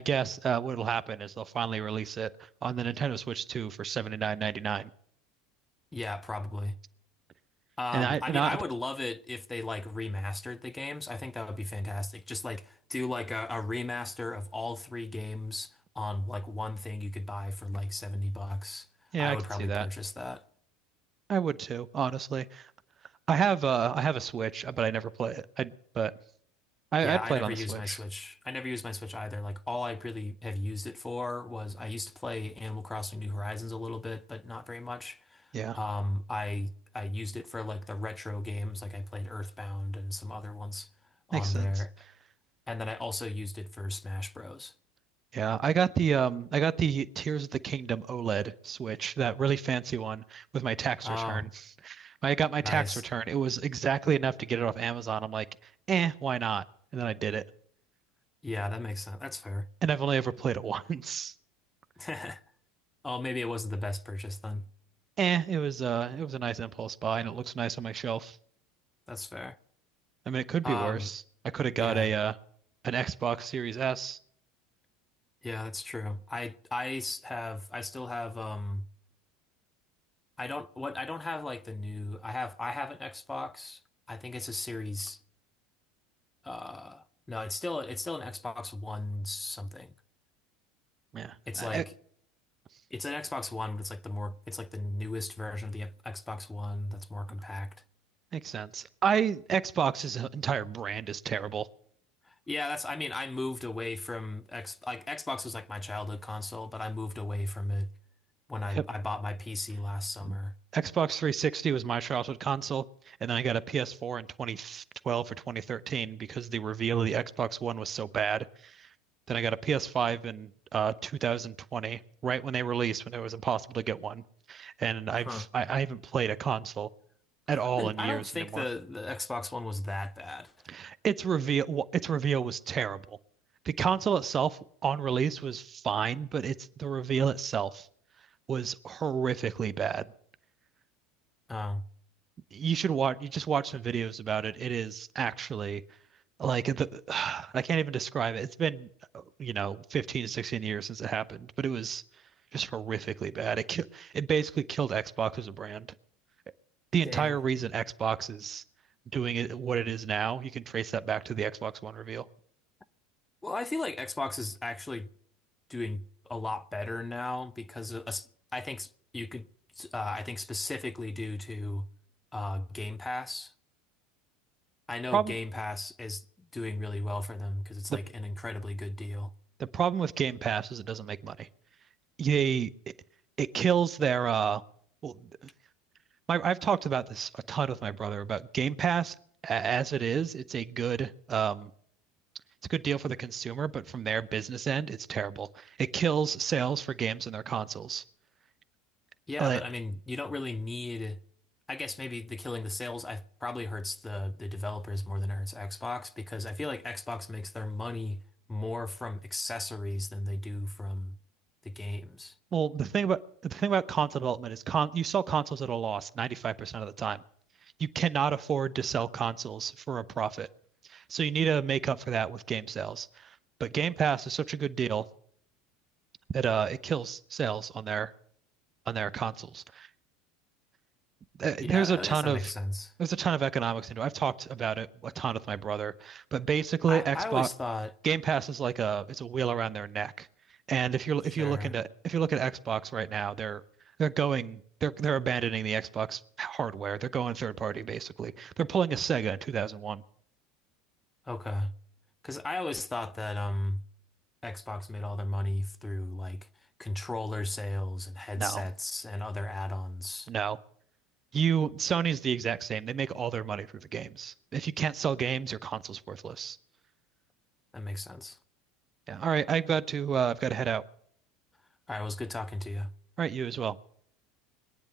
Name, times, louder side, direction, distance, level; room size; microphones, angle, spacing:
voice 1, 0.0-2.3 2.6-4.9 7.9-8.6 19.1-19.9 21.3-22.7 23.3-26.1 26.9-28.0 35.5-35.8 41.3-41.7 45.3-51.5 51.8-56.6 56.9-57.4 59.8-61.3 65.2-68.4 70.3-71.2 71.5-72.3 72.8-74.2 91.1-91.8 98.3-101.7 108.7-108.8 110.7-118.9 119.3-124.2 124.5-126.9 127.5-128.2 128.5-128.6 130.7-133.2 133.6-137.9 138.5-140.1 142.5-145.8 146.4-148.9 149.1-152.0 152.5-155.9 156.9-158.6 159.1-162.3 175.1-175.3 177.9-178.0 179.6-181.5 182.2-182.7 183.4-184.6 185.0-185.5 186.3-189.1 189.4-191.7 192.7-198.0 199.4-199.6 212.5-217.2 217.8-220.5 220.9-225.0 226.3-228.1 228.9-229.9 231.4-232.5 233.0-237.5 238.0-240.3 240.7-243.6 244.0-250.0 258.4-258.6 260.3-260.6 261.3-266.6 269.1-270.8 273.2-273.8, right 7 dB, 30° right, 0.7 m, -30 dB
voice 2, 5.9-6.8 7.8-18.9 19.2-20.4 27.0-40.9 41.3-41.9 42.7-44.7 51.0-51.5 52.6-53.0 58.4-59.7 62.0-62.4 63.0-64.7 69.1-69.6 70.6-71.1 71.8-72.1 75.4-78.9 80.4-83.8 84.1-85.2 86.4-89.9 91.5-91.9 92.9-97.8 102.2-107.9 108.5-110.5 125.2-125.5 127.5-130.5 141.5-141.9 157.0-157.4 163.4-165.1 165.7-169.5 169.8-171.9 172.3-173.5 174.9-176.2 176.5-179.3 199.3-201.2 201.7-208.2 208.5-211.2 211.6-212.4 231.6-232.9 236.9-237.9 241.3-241.7 251.2-251.7 252.2-253.8 254.4-256.5 256.8-260.3 267.7-268.4 271.9-272.9, left 2 dB, 10° left, 0.6 m, -36 dB
21.5 x 10.5 x 6.4 m
figure-of-eight pair, 75°, 0 cm